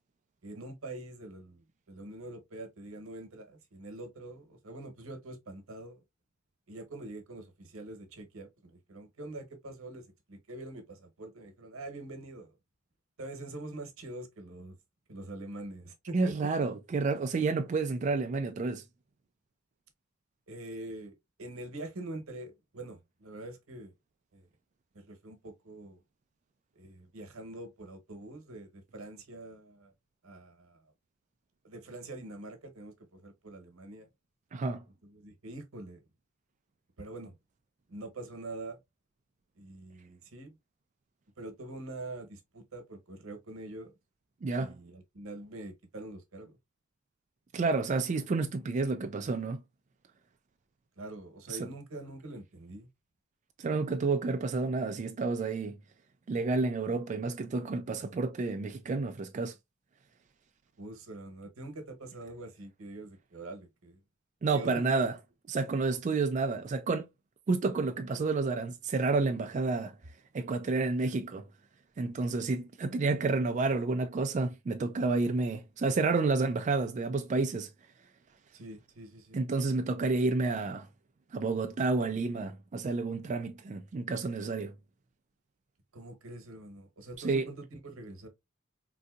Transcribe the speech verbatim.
que en un país de la, de la Unión Europea te digan no entras y en el otro, o sea, bueno, pues yo ya todo espantado. Y ya cuando llegué con los oficiales de Chequia, pues me dijeron, ¿qué onda? ¿Qué pasó? Les expliqué, vieron mi pasaporte y me dijeron, ah, bienvenido. También somos más chidos que los, que los alemanes. Qué raro, qué raro. O sea, ya no puedes entrar a Alemania otra vez. Eh, en el viaje no entré, bueno, la verdad es que eh, me refiero un poco eh, viajando por autobús de, de Francia a de Francia a Dinamarca, tenemos que pasar por Alemania. Ajá. Entonces dije, híjole, pero bueno, no pasó nada y sí, pero tuve una disputa por correo con ellos Ya. y al final me quitaron los cargos. Claro, o sea, sí fue una estupidez lo que pasó, ¿no? Claro, o O sea, yo sea, nunca, nunca lo entendí. o sea, nunca tuvo que haber pasado nada si estabas ahí legal en Europa y más que todo con el pasaporte mexicano, frescaso. Justo, ¿no? ¿A ti nunca te ha pasado algo así que digas de que, órale, qué, qué No, para onda? nada. O sea, con los estudios nada. O sea, con justo con lo que pasó de los aranceles, cerraron la embajada ecuatoriana en México. Entonces, si la tenía que renovar o alguna cosa, me tocaba irme. O sea, cerraron las embajadas de ambos países. Sí, sí, sí, sí. Entonces me tocaría irme a, a Bogotá o a Lima, a hacer algún trámite en caso necesario. ¿Cómo crees, hermano? O sea, ¿tú hace Sí, cuánto tiempo regresaste?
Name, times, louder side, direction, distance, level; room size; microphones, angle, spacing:
voice 1, 0.4-6.0 6.7-12.5 13.2-14.8 15.1-16.5 20.5-23.9 24.3-24.5 24.9-26.0 26.7-29.9 30.2-30.8 31.6-34.1 35.0-36.0 37.0-37.4 37.9-38.8 39.6-40.5 41.4-43.9 44.6-46.5 51.0-52.9 60.8-64.0 64.5-65.0 78.5-79.4 85.9-88.3, right 2 dB, 85° right, 1.0 m, -44 dB
voice 2, 16.1-18.8 34.5-34.8 44.4-44.7 47.5-49.6 51.5-51.7 53.6-55.8 56.3-59.5 64.4-65.1 65.5-67.1 67.5-69.9 70.3-71.4 72.0-77.7 79.3-80.9 81.3-84.7 87.2-87.5, right 3 dB, 35° right, 0.3 m, -30 dB
3.9 x 2.6 x 2.3 m
head